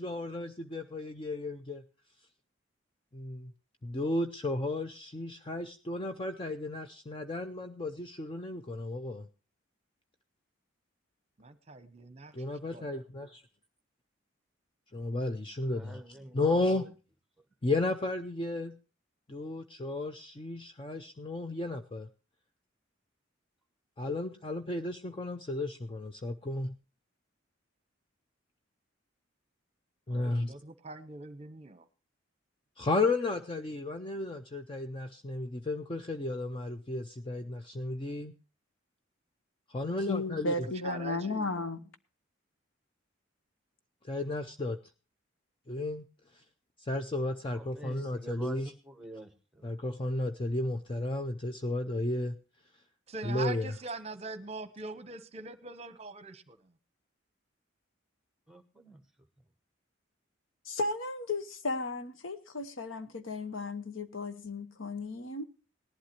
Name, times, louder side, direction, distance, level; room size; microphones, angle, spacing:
voice 1, 0.0-1.8 3.1-3.5 3.8-9.3 12.3-13.4 14.9-16.9 17.6-18.7 19.3-22.1 24.0-26.7 30.1-30.5 32.8-38.3 39.7-40.5 44.0-44.8 45.7-46.1 46.8-48.7 49.6-52.3 53.2-53.8, left 2 dB, 25° left, 0.5 m, -33 dB
voice 2, 11.4-12.3 12.7-13.0 30.1-31.9 40.8-41.6 53.1-56.6, right 3 dB, 30° right, 0.9 m, -42 dB
voice 3, 15.8-16.8 47.5-49.7 58.5-59.0, right 2 dB, 5° right, 1.0 m, -47 dB
voice 4, 40.1-41.8 60.7-65.4, left 2 dB, 80° left, 1.0 m, -35 dB
18.5 x 11.5 x 2.9 m
head